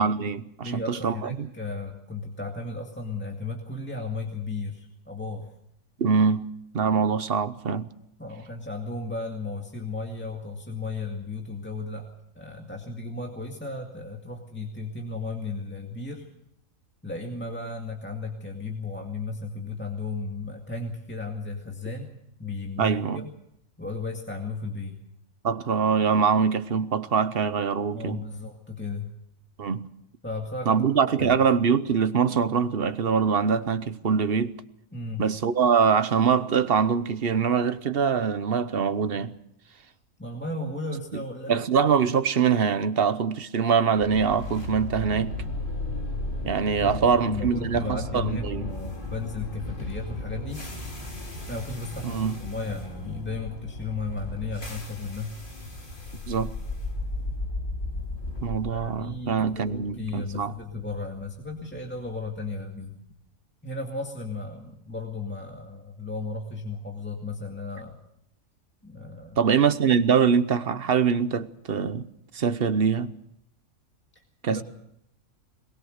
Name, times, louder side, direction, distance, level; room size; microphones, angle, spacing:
voice 1, 0.0-1.5 6.0-6.4 6.7-7.9 22.8-23.2 25.4-28.2 29.6-29.8 30.7-34.5 35.2-39.3 41.1-41.2 41.5-45.3 46.4-48.7 52.0-52.4 56.3-56.5 58.4-60.5 69.4-72.1 72.3-73.1 74.4-74.6, right 6 dB, 50° right, 1.1 m, -23 dB
voice 2, 0.6-5.5 8.2-12.1 12.3-16.3 17.0-23.3 23.8-25.0 27.9-29.1 30.2-31.4 34.9-35.3 40.2-41.5 46.8-50.6 51.5-55.3 58.7-63.0 63.6-68.0 68.8-69.5 74.1-74.6, left 3 dB, 10° left, 2.1 m, -35 dB
sound 1, 44.0-62.1, left 2 dB, 40° left, 2.9 m, -35 dB
22.0 x 20.5 x 6.6 m
omnidirectional pair, 1.4 m